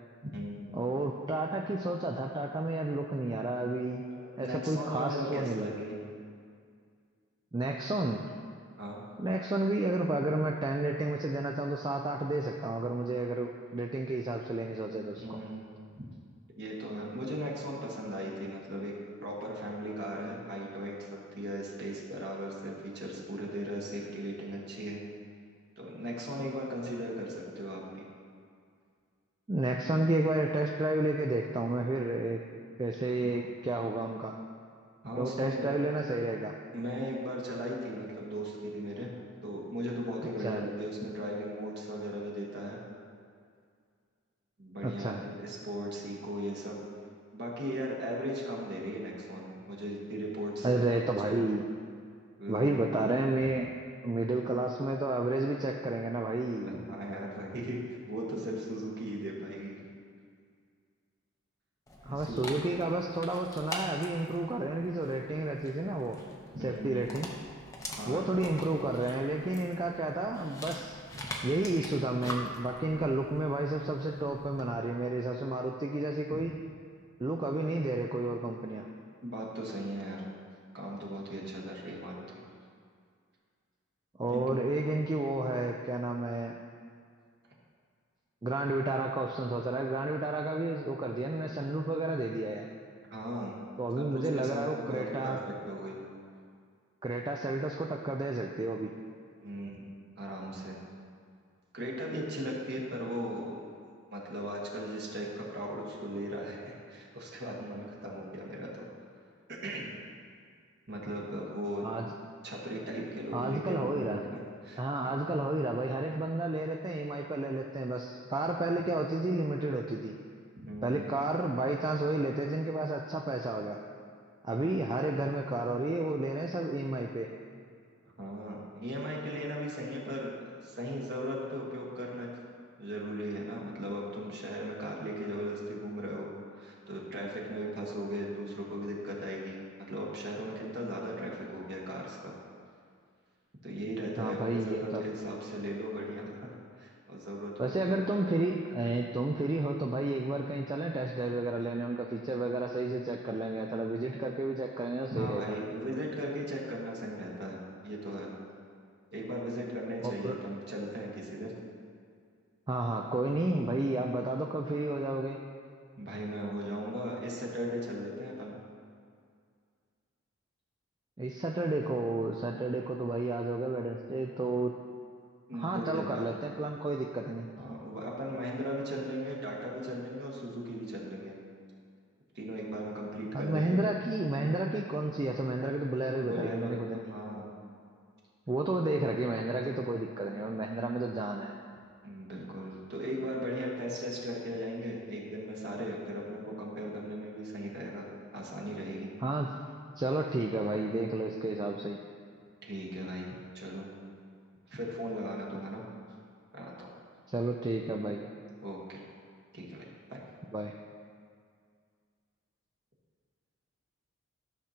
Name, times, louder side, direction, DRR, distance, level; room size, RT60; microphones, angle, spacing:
voice 1, 0.2-0.8 4.2-6.0 8.8-9.0 15.2-15.7 16.0-16.1 16.5-18.9 19.2-25.0 25.8-28.1 33.1-33.4 35.0-35.8 36.7-39.1 39.4-42.8 44.6-46.8 47.3-50.7 51.2-51.4 52.4-52.8 56.6-59.8 62.1-62.4 66.5-67.0 67.9-68.2 71.1-71.2 76.3-76.4 79.2-80.3 80.7-82.2 84.3-84.4 93.1-93.6 94.0-94.2 94.5-96.0 99.4-99.8 100.2-100.8 101.7-103.6 104.1-108.7 109.5-109.9 110.9-111.9 112.4-115.2 120.6-121.1 124.6-124.9 128.2-132.3 132.8-142.3 143.6-146.5 146.8-148.2 155.1-157.6 157.8-158.3 159.1-161.6 166.0-168.5 175.5-176.3 177.6-181.3 182.3-183.8 186.2-186.8 187.1-187.5 192.0-198.0 198.3-199.1 202.6-203.9 204.7-205.8 206.5-206.9 208.6-209.0 209.5-210.2, equal, 55° right, -3 dB, 1.4 m, -38 dB
voice 2, 0.7-4.0 4.4-5.7 7.5-8.2 9.2-15.4 29.5-32.4 32.8-34.3 35.2-36.5 40.4-40.6 44.8-45.2 50.6-51.7 52.5-53.7 54.0-56.8 62.0-66.2 66.6-67.3 68.0-71.0 71.4-76.5 77.2-78.9 84.2-86.6 88.4-92.7 93.8-95.4 97.0-98.9 111.8-112.1 113.3-114.2 114.8-120.1 120.8-123.8 124.4-127.3 144.2-145.0 147.6-155.6 160.0-160.4 162.7-165.4 171.2-174.7 175.5-177.5 183.3-187.0 188.5-191.5 199.2-199.5 200.0-202.0 207.3-208.2 210.5-210.7, right 2 dB, 20° right, 2 dB, 0.4 m, -31 dB
Dog, 61.9-74.7, left 1 dB, 15° left, 0.8 m, -44 dB
13.5 x 6.4 x 2.9 m, 2.1 s
head